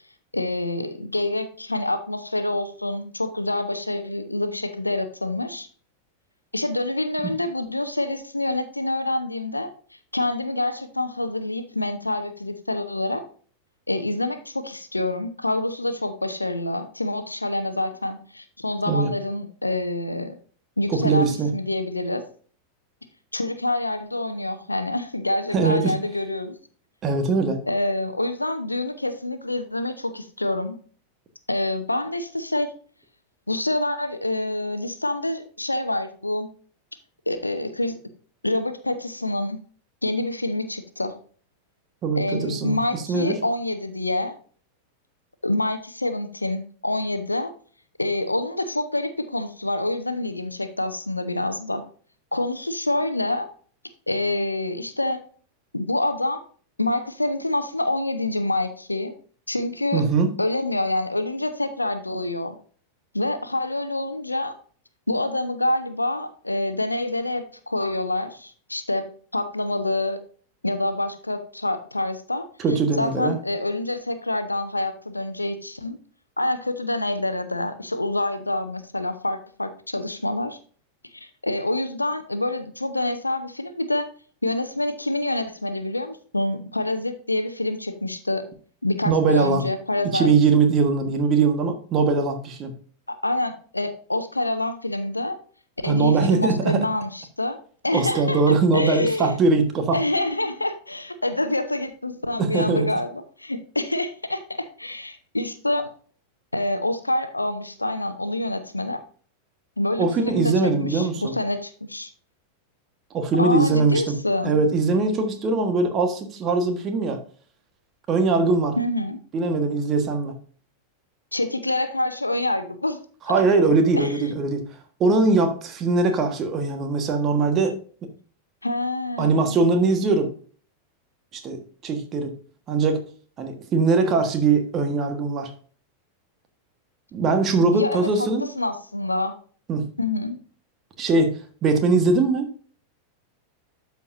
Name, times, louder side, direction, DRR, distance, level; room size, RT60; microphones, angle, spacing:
voice 1, 0.3-5.7 6.5-9.7 10.1-13.2 13.9-20.4 20.8-22.2 23.3-26.6 27.7-30.8 31.5-32.7 33.5-36.5 37.3-38.0 38.4-39.6 40.0-41.1 42.2-44.4 45.4-47.5 48.0-51.8 52.3-53.5 54.1-55.2 55.7-56.4 56.8-59.1 59.5-60.1 60.4-62.6 63.1-64.5 65.1-69.1 69.3-70.2 70.6-72.5 73.0-76.0 76.4-80.6 81.4-84.1 84.4-88.4 88.8-90.3 93.1-95.4 95.8-97.6 97.8-99.4 99.9-105.9 106.5-109.0 109.8-112.1 113.4-114.6 118.8-119.2 121.3-123.0 124.0-124.2 128.6-129.6 137.7-139.4 140.0-140.4, left 2 dB, 85° left, 10 dB, 0.7 m, -26 dB
voice 2, 20.9-21.5 25.5-25.9 27.0-27.6 42.0-43.4 59.9-60.4 72.6-73.4 89.0-89.7 90.0-92.7 95.8-96.9 97.9-100.0 102.4-102.9 110.0-111.3 113.1-114.1 114.4-117.2 118.1-118.8 119.3-120.4 123.3-124.6 125.0-127.8 129.2-130.3 131.3-132.3 132.7-133.0 133.4-135.5 137.1-138.4 139.7-139.9 141.0-141.3 141.6-142.5, right 4 dB, 30° right, 6 dB, 1.4 m, -21 dB
12.5 x 4.6 x 2.6 m, 0.43 s
figure-of-eight pair, 90°, 0 cm